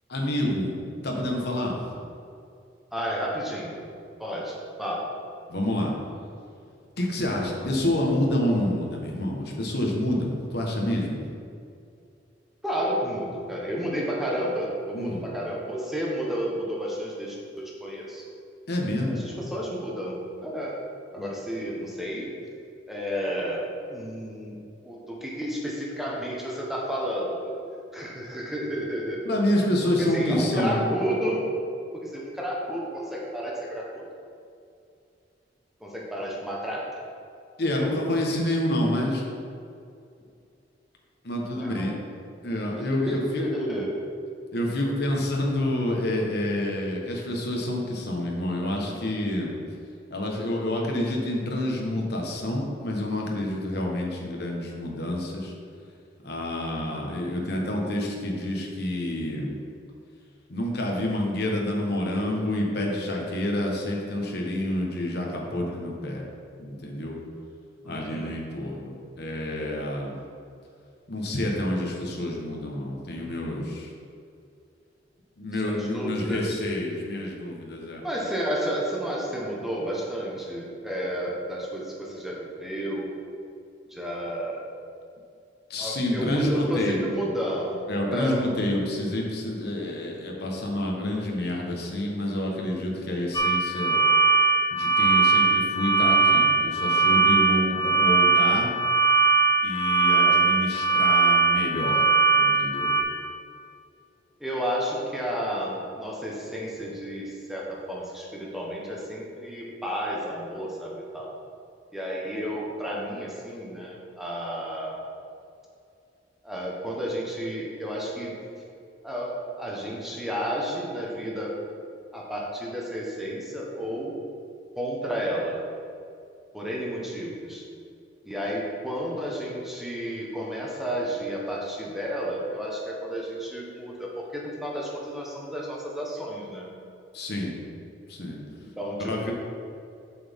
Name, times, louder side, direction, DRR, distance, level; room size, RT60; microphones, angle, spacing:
voice 1, 0.1-1.9 5.5-5.9 7.0-11.2 14.9-15.2 18.7-19.2 21.2-21.3 29.2-30.8 37.6-39.2 41.2-41.9 42.4-43.8 44.5-49.6 50.1-55.5 56.2-59.5 60.5-66.3 66.6-67.2 67.8-70.2 71.1-73.9 75.4-78.0 85.7-87.0 87.9-94.0 94.7-98.8 99.6-102.1 102.3-102.9 137.1-137.5 138.1-138.4 139.1-139.3, left 1 dB, 60° left, -1 dB, 1.2 m, -28 dB
voice 2, 2.9-3.8 4.2-5.1 12.6-18.2 19.1-20.8 21.1-22.3 22.9-23.6 23.9-27.6 27.9-29.2 30.0-31.5 32.0-34.0 35.8-36.9 37.7-37.9 41.5-41.9 43.0-43.9 67.8-68.4 75.6-76.6 78.0-83.1 83.9-84.7 85.8-88.4 104.4-111.3 111.9-115.0 116.4-118.3 119.0-121.6 122.1-124.1 124.8-125.6 126.5-127.6 128.2-136.7 138.6-139.3, equal, ahead, -4 dB, 1.1 m, -31 dB
sound 1, 93.3-103.0, right 4 dB, 20° left, 0.8 m, -20 dB
7.7 x 6.2 x 3.6 m, 2.5 s
head